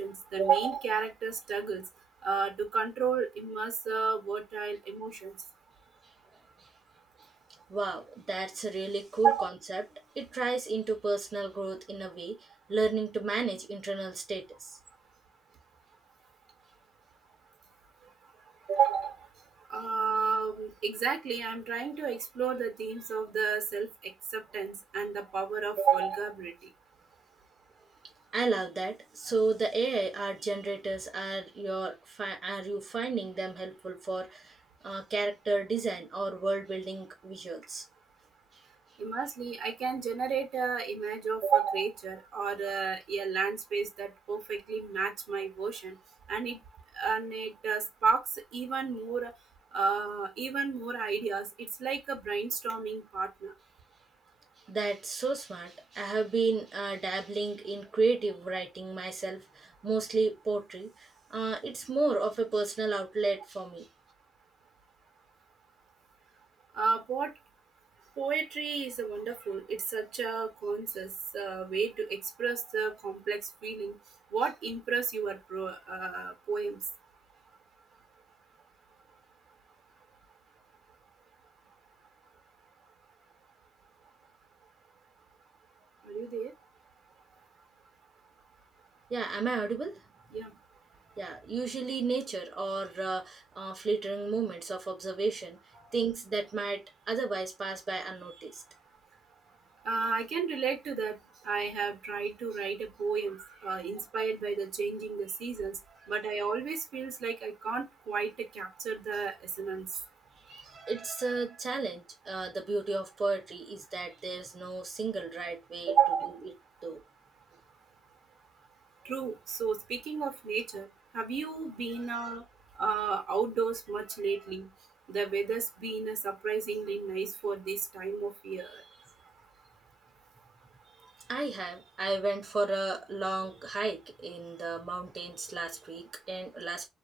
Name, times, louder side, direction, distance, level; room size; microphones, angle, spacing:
voice 1, 0.0-1.8 2.2-5.3 9.2-9.5 18.7-19.1 19.7-23.9 24.3-26.5 39.0-46.0 46.3-46.6 46.9-48.2 48.5-49.3 49.7-53.5 66.8-67.3 68.2-74.0 74.3-76.8 86.0-86.5 90.3-90.5 99.8-101.2 101.4-105.7 106.1-109.9 110.5-110.6 115.9-116.3 119.0-120.9 121.1-122.4 122.8-124.7 125.1-128.8, right 6 dB, 75° right, 0.8 m, -32 dB
voice 2, 7.7-9.8 10.1-14.8 19.8-19.9 28.3-34.6 34.8-37.9 38.5-38.6 54.7-63.9 89.1-90.0 91.2-95.6 95.9-98.6 110.4-116.5 116.8-117.0 122.0-122.4 128.6-128.9 131.0-136.9, right 3 dB, 40° right, 0.6 m, -33 dB
2.5 x 2.3 x 2.3 m
cardioid pair, 90°, 0 cm